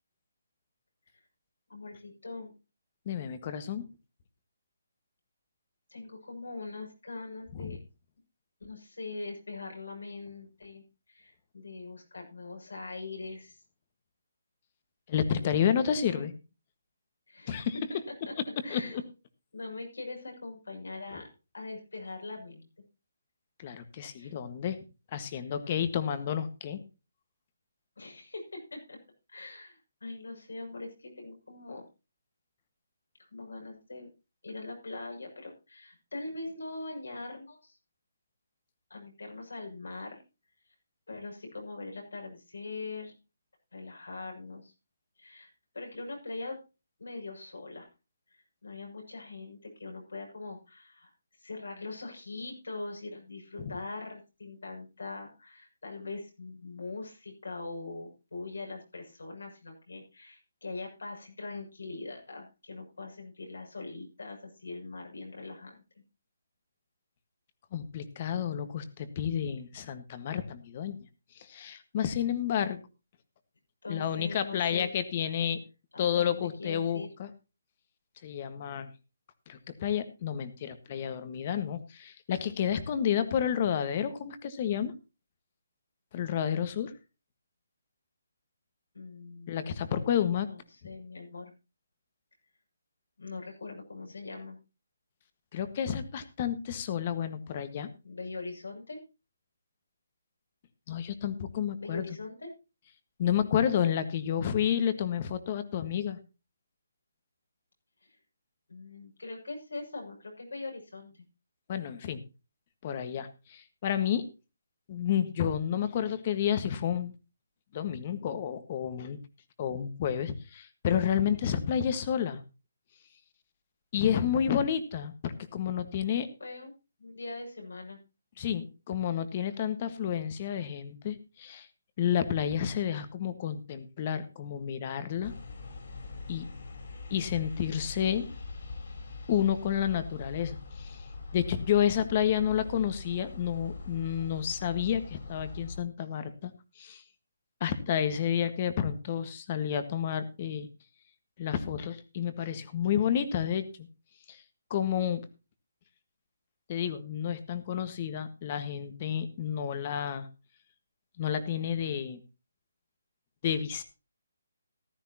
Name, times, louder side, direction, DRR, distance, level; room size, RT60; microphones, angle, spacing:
voice 1, 1.7-2.5 5.9-7.8 8.6-13.6 16.0-16.2 17.3-17.7 18.3-18.4 18.6-19.0 19.5-21.3 21.5-22.7 24.2-24.3 25.5-25.6 28.0-29.0 29.3-31.9 33.3-34.1 34.4-37.8 38.9-40.2 41.1-43.2 43.7-44.7 45.2-46.6 47.0-47.9 48.6-51.1 51.4-65.8 73.8-74.9 75.9-77.1 88.9-89.9 90.5-90.6 90.8-91.5 93.2-94.6 98.0-99.0 101.8-102.5 108.0-108.1 108.7-111.1 126.4-126.7 127.0-128.0, left 3 dB, 90° left, 1 dB, 6.7 m, -42 dB
voice 2, 3.0-3.9 7.5-7.8 15.1-16.3 17.5-17.7 18.7-19.0 21.1-21.2 23.6-24.8 25.1-26.8 53.6-53.7 67.7-71.0 71.4-72.8 73.9-75.6 76.0-77.3 78.2-78.9 79.5-84.9 86.1-86.9 89.5-90.5 95.5-97.9 100.9-102.0 103.2-106.2 111.7-112.2 112.8-114.3 114.9-117.1 117.7-119.2 119.6-122.4 123.9-126.3 128.4-131.7 132.0-135.3 136.3-136.5 137.1-138.3 139.3-141.0 141.3-147.0 147.6-150.7 151.4-153.9 154.3-154.4 154.7-155.2 156.7-160.3 161.2-162.2 163.4-163.8, left 9 dB, 35° left, 11 dB, 1.5 m, -30 dB
sound 1, 135.2-145.8, left 3 dB, 60° left, 4.6 m, -42 dB
14.5 x 12.5 x 2.9 m, 0.30 s
hypercardioid pair, 160°, 0 cm